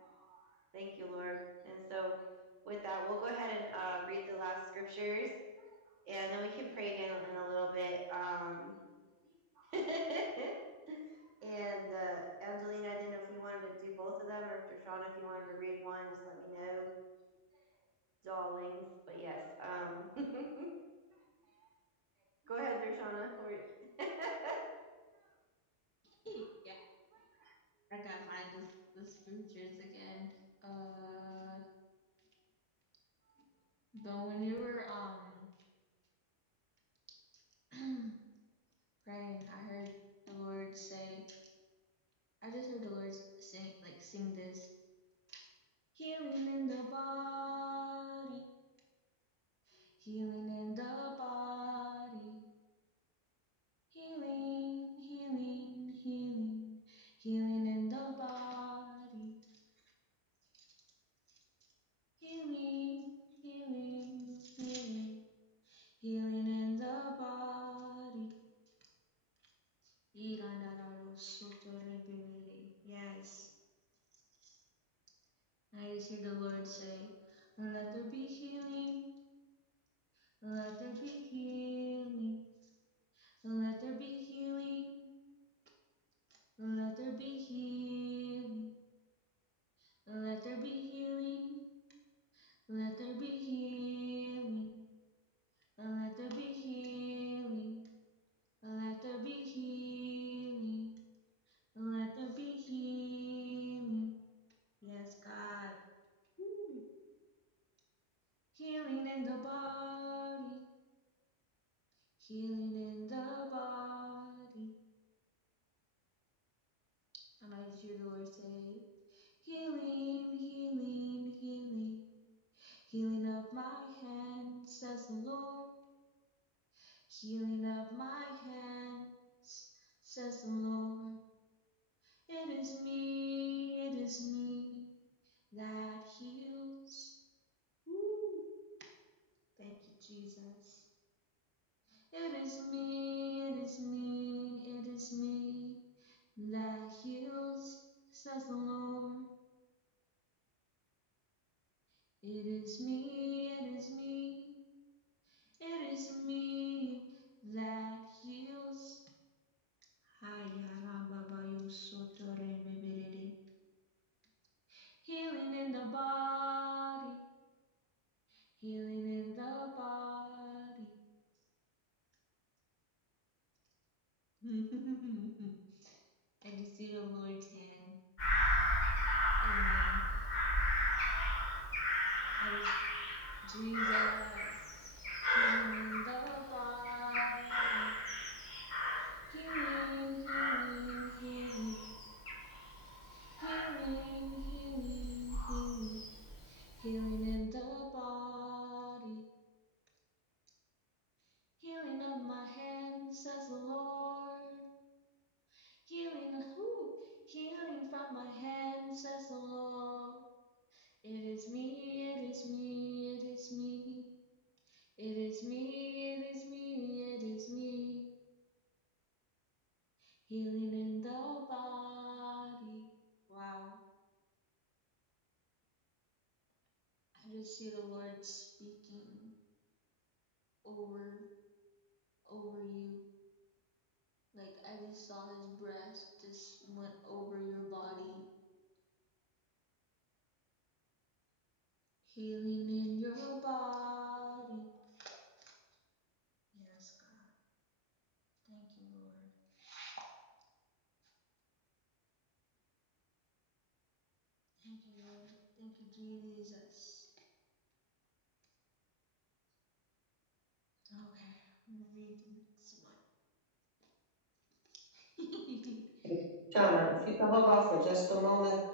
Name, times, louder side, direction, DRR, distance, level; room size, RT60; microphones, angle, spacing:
voice 1, 0.0-2.2 2.6-5.3 6.1-8.8 9.6-16.9 18.2-20.7 21.6-21.7 22.4-23.6 24.0-24.8 26.4-26.5 27.1-27.5, right 1 dB, 80° right, 0 dB, 1.3 m, -41 dB
voice 2, 26.2-26.7 27.4-27.5 27.9-30.3 30.6-31.7 33.9-35.5 37.7-38.2 39.1-39.9 40.3-41.4 42.4-44.7 45.3-45.5 46.0-48.4 49.7-52.4 53.9-59.4 60.5-60.6 62.2-65.2 65.7-68.4 70.1-73.5 74.4-74.6 75.7-79.1 80.4-82.6 83.2-85.1 86.6-88.7 90.1-91.7 92.3-94.8 95.8-97.9 98.6-101.1 101.8-104.2 104.8-105.7 106.4-106.8 108.5-110.6 112.2-114.7 117.4-118.8 119.1-122.1 122.6-125.7 126.8-129.1 129.4-129.6 130.0-131.2 132.3-135.0 135.5-137.1 137.9-138.4 139.6-140.8 141.9-147.8 148.1-149.3 152.2-154.6 155.6-159.0 160.1-163.3 164.7-167.2 168.3-170.9 174.4-175.5 175.8-176.0 176.4-178.0 179.4-180.0 182.4-182.7 183.4-187.9 189.0-191.9 193.1-196.1 196.4-199.2 201.6-204.6 205.5-206.9 207.3-210.2 210.7-214.1 214.7-218.1 220.0-222.9 223.3-223.8 227.1-229.3 230.6-231.2 232.2-233.0 234.3-238.2 242.1-244.7 245.0-245.1 245.5-245.6 246.5-247.2 248.5-249.3 249.6-249.9 254.6-257.0 260.9-262.9 264.9-266.2 266.5-266.7, equal, 15° left, -1 dB, 0.4 m, -43 dB
Bird vocalization bird call bird song / Crow, 178.2-186.5 186.9-190.0 190.3-196.3 196.8-197.4, left 1 dB, 40° left, 1.3 m, -35 dB
voice 3, 266.5-268.6, equal, 60° right, -6 dB, 2.4 m, -29 dB
8.4 x 5.2 x 2.5 m, 1.3 s
omnidirectional pair, 1.2 m